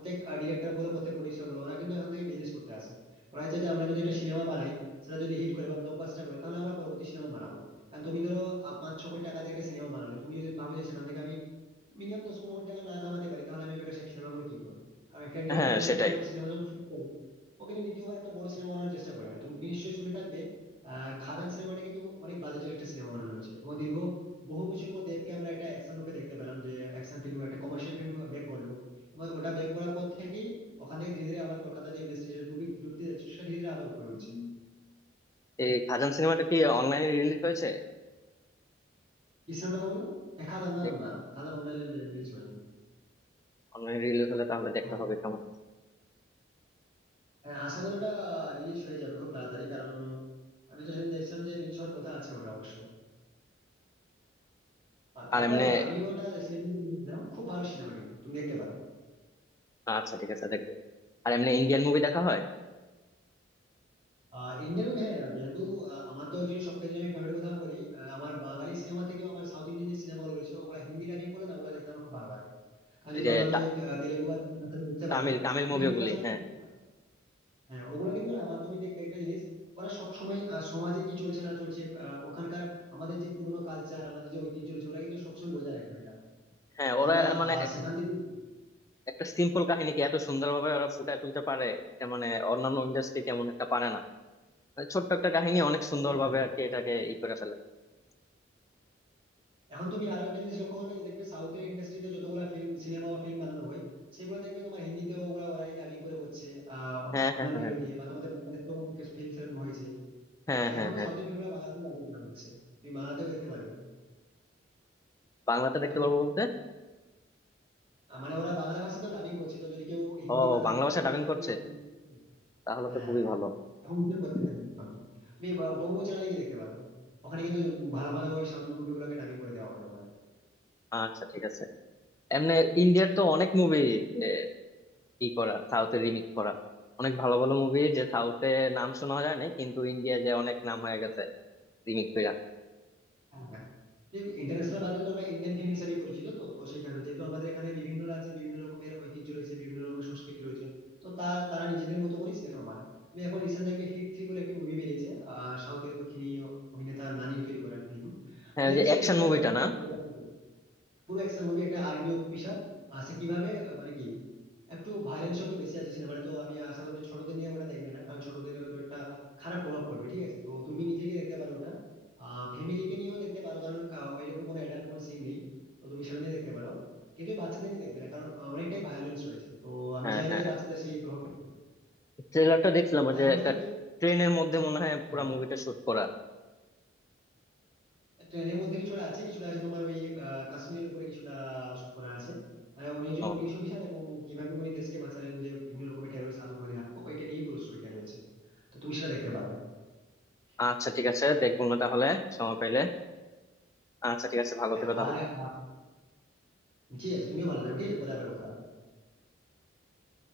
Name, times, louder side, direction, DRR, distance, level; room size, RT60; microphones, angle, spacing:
voice 1, 0.0-3.0 3.3-7.6 7.9-11.4 11.9-14.8 15.1-17.1 17.6-20.5 20.8-24.1 24.4-28.8 29.1-34.5 39.5-42.6 44.8-45.0 47.4-50.3 50.7-52.9 55.1-58.8 64.3-72.5 73.0-75.4 75.7-76.4 77.7-79.5 79.8-86.2 87.0-88.4 95.9-96.4 99.7-103.8 104.1-110.0 110.6-112.6 112.8-113.8 115.8-116.1 118.1-122.2 122.9-123.4 123.8-125.0 125.4-126.9 127.2-130.1 143.3-143.6 144.1-150.7 151.0-152.8 153.1-160.2 161.1-162.6 162.9-164.2 164.7-171.8 172.2-175.4 175.8-176.8 177.2-181.3 183.1-183.8 185.1-185.3 188.2-192.4 192.8-198.2 198.7-199.6 204.7-205.5 206.9-208.6, equal, 30° right, -7 dB, 2.7 m, -37 dB
voice 2, 15.5-16.2 35.6-37.8 43.7-45.4 55.3-55.8 59.9-60.8 61.2-62.4 73.2-73.4 75.1-76.4 86.8-87.6 89.2-94.0 94.8-97.5 107.1-107.7 110.5-111.1 115.5-116.5 120.3-121.6 122.7-123.5 130.9-131.7 132.3-134.5 135.2-136.6 137.0-141.3 141.9-142.4 158.6-159.7 180.0-180.4 182.3-183.5 184.0-186.1 193.2-193.3 200.6-202.9 204.0-205.1, left 2 dB, 15° left, 8 dB, 0.4 m, -28 dB
10.5 x 4.5 x 3.9 m, 1.2 s
head